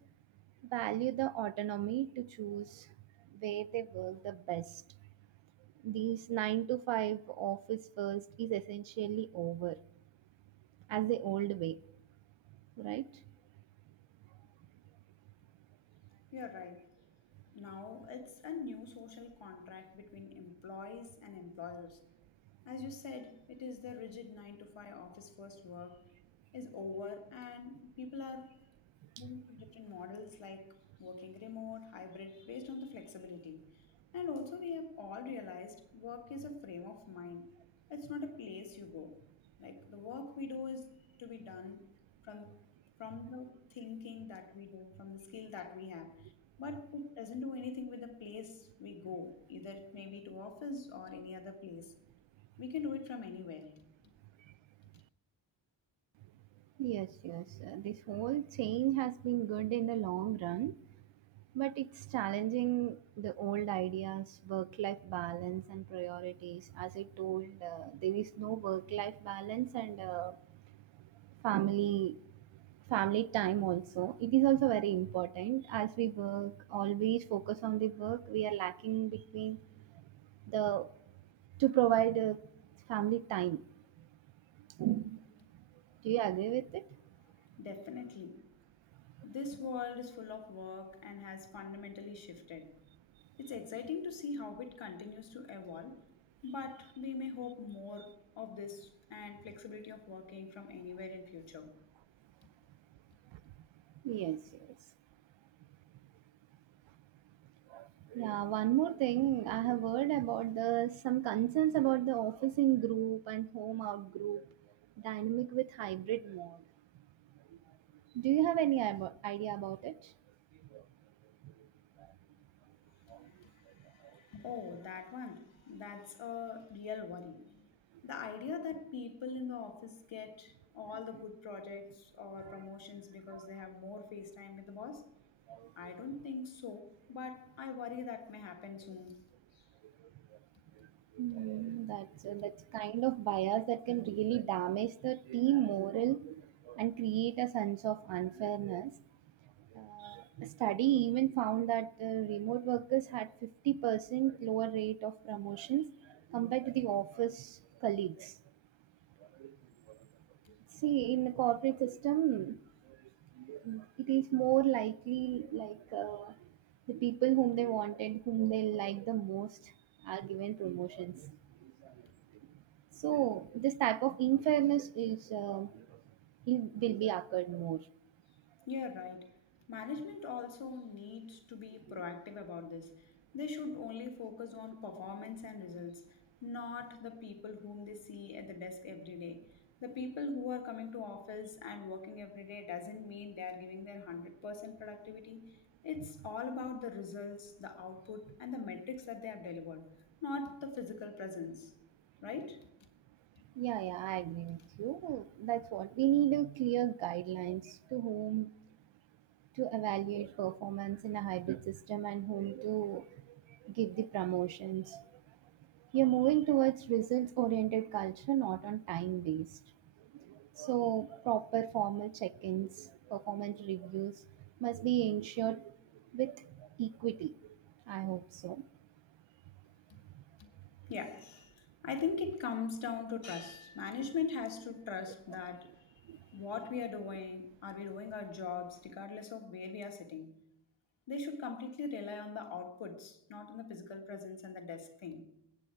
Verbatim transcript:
value the autonomy to choose where they work the best. These nine to five office first is essentially over as the old way, right? You're right. Now it's a new social contract between employees and employers. As you said, it is the rigid nine to five office first work is over and people are moving to different models like working remote, hybrid based on the flexibility. And also we have all realized work is a frame of mind. It's not a place you go. Like the work we do is to be done from from the thinking that we do, from the skill that we have. But it doesn't do anything with the place we go, either maybe to office or any other place. We can do it from anywhere. Yes, yes. Uh, this whole change has been good in the long run, but it's challenging the old ideas, work life balance, and priorities. As I told, uh, there is no work life balance and uh, family family time also. It is also very important. As we work, always focus on the work. We are lacking between the to provide uh, family time. Do you agree with it? Definitely. This world is full of work and has fundamentally shifted. It's exciting to see how it continues to evolve, but we may hope more of this and flexibility of working from anywhere in future. Yes, yes. Yeah, one more thing I have heard about the some concerns about the office in group and home out group dynamic with hybrid mode. Do you have any abo- idea about it? Oh, that one. That's a real worry. The idea that people in the office get all the good projects or promotions because they have more face time with the boss, I don't think so, but I worry that may happen soon. Hmm, that's uh, that's kind of bias that can really damage the team moral and create a sense of unfairness. Uh, a study even found that uh, remote workers had fifty percent lower rate of promotions compared to the office colleagues. See, in the corporate system, it is more likely like uh, the people whom they wanted, whom they like the most, are given promotions. So this type of unfairness is uh, will will be occurred more. You're right. Management also needs to be proactive about this. They should only focus on performance and results, not the people whom they see at the desk every day. The people who are coming to office and working every day doesn't mean they are giving their one hundred percent productivity. It's all about the results, the output, and the metrics that they have delivered, not the physical presence, right? Yeah, yeah, I agree with you. That's what we need a clear guidelines to whom to evaluate performance in a hybrid system and whom to give the promotions. You're moving towards results oriented culture, not on time based. So, proper formal check ins, performance reviews must be ensured with equity. I hope so. Yeah. I think it comes down to trust. Management has to trust that what we are doing, are we doing our jobs regardless of where we are sitting? They should completely rely on the outputs, not on the physical presence and the desk thing.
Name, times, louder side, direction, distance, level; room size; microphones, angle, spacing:
voice 1, 0.7-2.9 3.3-4.7 5.8-9.8 10.9-11.8 12.8-13.0 29.2-29.3 56.8-60.8 61.5-70.4 71.4-72.2 72.9-79.6 79.9-80.0 80.5-80.9 81.6-82.4 82.9-83.6 84.0-84.1 84.6-85.2 86.0-86.8 103.3-103.4 104.0-104.4 107.7-114.5 115.0-116.6 118.1-120.1 120.7-120.8 121.4-121.7 122.0-122.1 123.1-123.3 132.5-132.6 133.3-133.4 135.5-135.9 139.8-140.1 140.8-140.9 141.1-148.9 149.7-158.4 159.4-159.6 159.9-160.0 160.7-162.6 162.9-163.0 163.3-166.5 166.9-169.7 170.0-172.1 172.9-176.0 176.4-177.9 181.9-182.0 203.6-208.5 209.6-215.1 215.9-219.6 220.0-224.2 224.6-227.5 227.9-228.6 230.1-230.2 236.1-236.2, right 14 dB, 75° right, 0.5 m, -33 dB
voice 2, 16.3-16.8 17.5-22.0 22.7-26.0 26.5-28.6 29.2-30.7 31.0-33.6 34.1-37.4 37.9-39.2 39.6-40.9 41.2-41.8 42.2-42.6 43.0-46.1 46.6-51.9 52.6-53.7 87.6-88.4 89.2-92.7 93.4-96.0 96.4-101.7 123.4-123.5 123.9-127.7 128.0-135.0 135.8-139.2 160.5-160.6 178.7-179.3 179.7-186.0 186.4-189.4 189.8-195.4 195.8-199.8 200.2-201.7 202.2-202.6 229.9-230.0 230.4-230.5 230.9-240.3 241.1-245.2, left 5 dB, 80° left, 1.8 m, -43 dB
20.0 x 8.6 x 4.5 m
wide cardioid pair, 110°, 46 cm